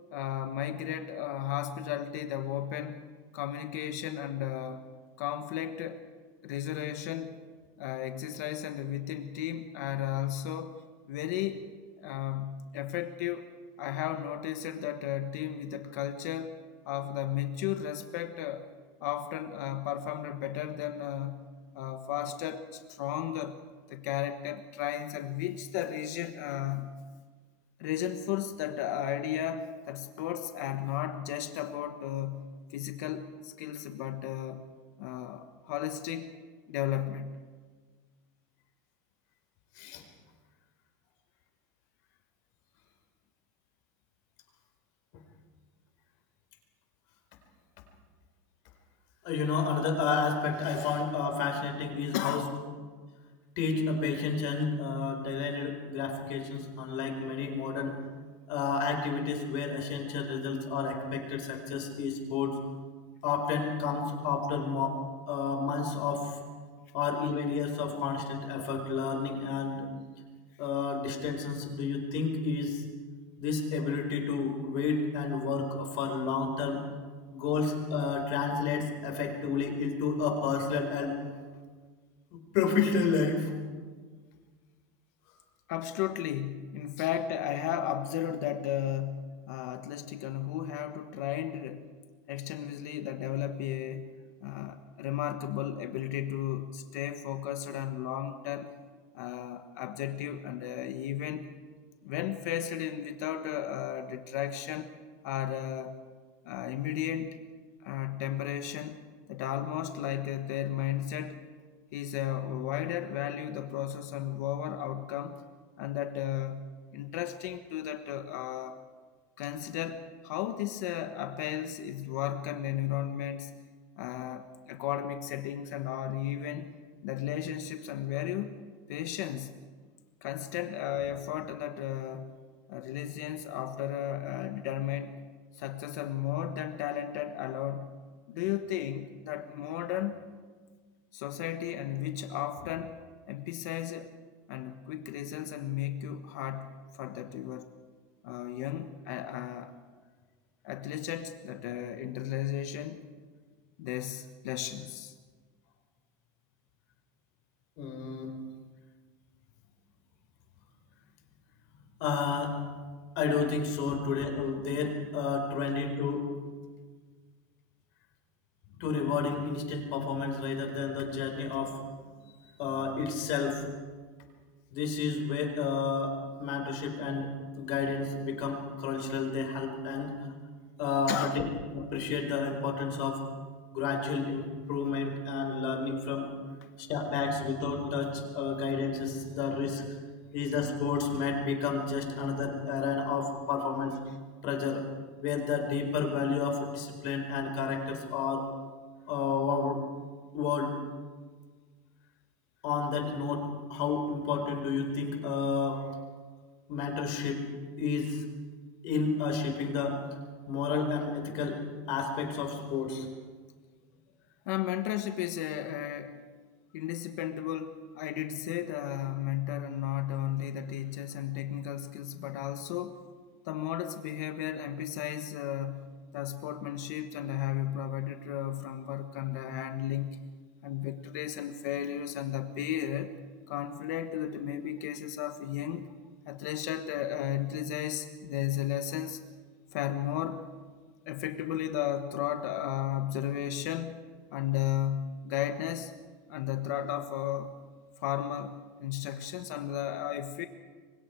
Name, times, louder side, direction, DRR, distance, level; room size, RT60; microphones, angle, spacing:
voice 1, 0.1-3.1 3.3-4.8 5.2-6.0 6.4-7.4 7.8-10.7 11.1-11.7 12.0-13.5 13.8-16.6 16.9-18.7 19.0-21.5 21.7-23.6 23.9-27.0 27.8-34.6 35.0-36.3 36.7-37.4 52.1-52.5 85.7-91.9 92.3-94.1 94.4-98.7 99.1-101.5 102.0-104.9 105.2-106.0 106.4-107.4 107.8-109.0 109.3-111.4 111.9-115.4 115.8-118.8 119.4-123.5 124.0-126.7 127.0-128.6 128.9-129.6 130.2-132.4 132.7-135.2 135.5-137.9 138.3-140.2 141.1-143.0 143.3-144.1 144.5-147.7 148.2-149.7 150.6-153.0 153.8-155.1 163.9-164.0 181.1-181.4 214.5-216.2 216.7-223.0 223.4-230.2 230.6-233.1 233.5-235.8 236.2-239.2 239.7-240.5 241.1-244.0 244.3-245.9 246.3-247.5 248.0-250.5, left 11 dB, 70° left, 8 dB, 1.4 m, -34 dB
voice 2, 49.2-52.4 53.6-58.0 58.5-62.6 63.2-66.4 66.9-69.9 70.6-72.8 73.4-76.8 77.3-81.2 82.3-83.5 157.8-158.3 162.0-162.6 163.1-166.3 168.8-171.8 172.6-173.6 174.7-180.1 180.8-181.4 181.7-183.2 183.7-186.3 186.8-189.8 190.3-193.9 194.4-194.8 195.2-198.5 199.1-199.8 200.3-200.8 202.6-205.9 206.7-207.5 207.8-208.2 208.8-210.0 210.5-211.6 211.9-213.1, left 5 dB, 50° left, 4 dB, 4.7 m, -31 dB
30.0 x 24.5 x 4.7 m, 1.5 s
supercardioid pair, 175°, 9 cm